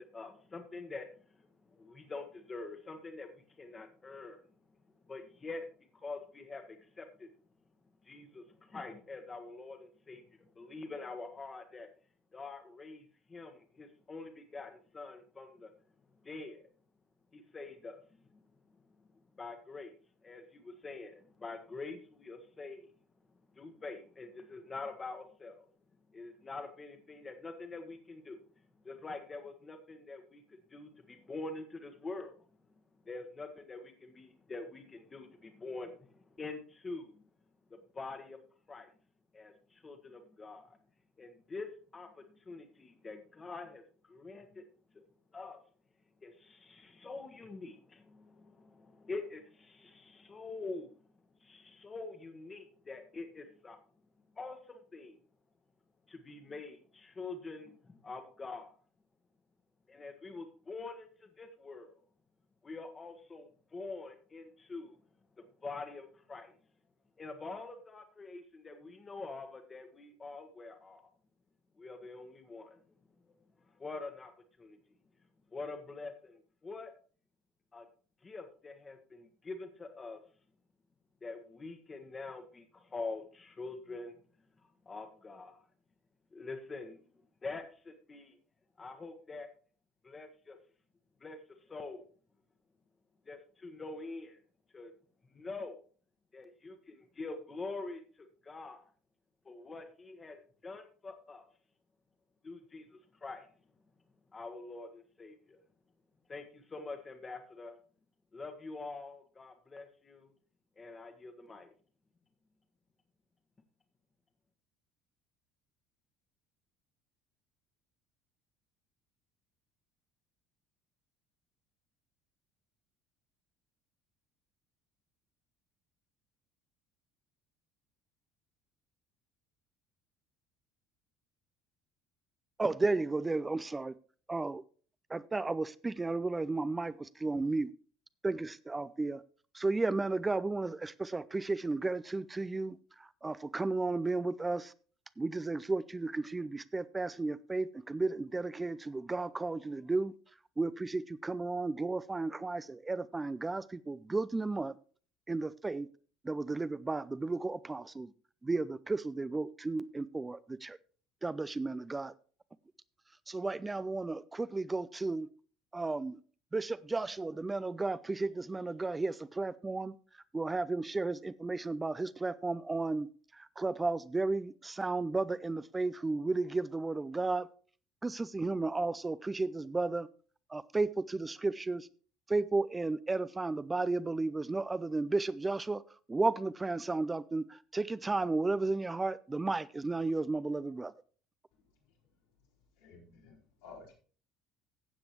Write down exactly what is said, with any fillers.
uh, something that we don't deserve, something that we cannot earn. But yet, because we have accepted Jesus Christ as our Lord and Savior, believe in our heart that God raised him, his only begotten Son, from the dead. He saved us by grace, as you were saying. By grace we are saved through faith, and this is not of ourselves. It is not of anything, there's nothing that we can do. Just like there was nothing that we could do to be born into this world, there's nothing that we can be that we can do to be born into the body of Christ as children of God. And this opportunity that God has granted to us is so unique. It is so, so unique that it is an awesome thing to be made children of God. And as we was born into this world, we are also born into the body of Christ. And of all of God's creation that we know of or that we are aware of, we are the only one. What an opportunity. What a blessing. What a gift that has been given to us that we can now be called children of God. Listen, that should be, I hope that bless your, bless your soul, just to no end, to know that you can give glory to God for what he has done for us through Jesus Christ, our Lord and Savior. Thank you so much, Ambassador. Love you all. God bless you. And I yield the mic. Oh, there you go. There. I'm sorry. Oh, I thought I was speaking. I didn't realize my mic was still on mute. Thank you, Sister Althea. So, yeah, man of God, we want to express our appreciation and gratitude to you uh, for coming on and being with us. We just exhort you to continue to be steadfast in your faith and committed and dedicated to what God called you to do. We appreciate you coming on, glorifying Christ and edifying God's people, building them up in the faith that was delivered by the biblical apostles via the epistles they wrote to and for the church. God bless you, man of God. So right now we want to quickly go to um, Bishop Joshua, the man of God. Appreciate this man of God. He has a platform. We'll have him share his information about his platform on Clubhouse. Very sound brother in the faith who really gives the word of God. Good sense of humor also. Appreciate this brother. Uh, faithful to the scriptures. Faithful in edifying the body of believers. No other than Bishop Joshua. Welcome to Prayer and Sound Doctrine. Take your time and whatever's in your heart. The mic is now yours, my beloved brother.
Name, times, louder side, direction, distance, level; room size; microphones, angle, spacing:
voice 1, 0.1-1.1 1.8-3.3 3.6-4.4 5.1-5.7 6.0-7.3 8.1-8.4 8.7-10.2 10.6-11.9 12.3-13.0 13.3-15.7 16.2-16.6 17.3-18.0 19.4-19.9 20.2-22.9 23.6-25.6 26.1-28.4 28.8-30.4 30.7-32.3 33.1-35.9 36.4-37.1 37.9-38.4 38.7-38.9 39.3-39.5 39.8-40.8 41.2-42.1 42.5-43.8 44.1-44.6 45.3-45.6 46.2-50.9 51.4-53.8 54.4-55.2 56.1-57.8 58.0-58.7 59.9-61.1 61.4-62.0 62.6-64.9 65.6-66.5 67.2-71.0 71.8-72.8 73.8-74.3 74.6-74.8 75.5-76.9 77.7-77.8 78.2-80.2 81.2-84.1 84.9-85.5 86.3-87.0 87.4-88.3 88.8-89.5 90.0-90.6 91.2-91.4 91.7-92.0 93.3-94.4 94.7-94.9 95.3-95.8 96.3-98.0 98.5-98.8 99.5-101.4 102.4-102.9 103.2-103.4 104.3-105.6 106.3-106.4 106.7-107.8 108.3-110.3 110.8-111.7, left 3 dB, 25° left, 1.3 m, -45 dB
voice 2, 132.6-133.9 134.3-134.6 135.1-137.7 138.2-139.2 139.5-144.7 145.2-150.1 150.6-154.7 155.3-155.9 156.2-158.1 158.4-160.8 161.2-162.1 163.3-165.3 165.7-166.2 166.5-169.9 170.3-177.5 178.0-180.1 180.5-181.9 182.3-185.8 186.1-190.9, right 3 dB, 20° right, 0.4 m, -33 dB
voice 3, 191.5-193.9, left 4 dB, 70° left, 3.5 m, -56 dB
15.0 x 7.7 x 3.0 m
figure-of-eight pair, 60°, 0 cm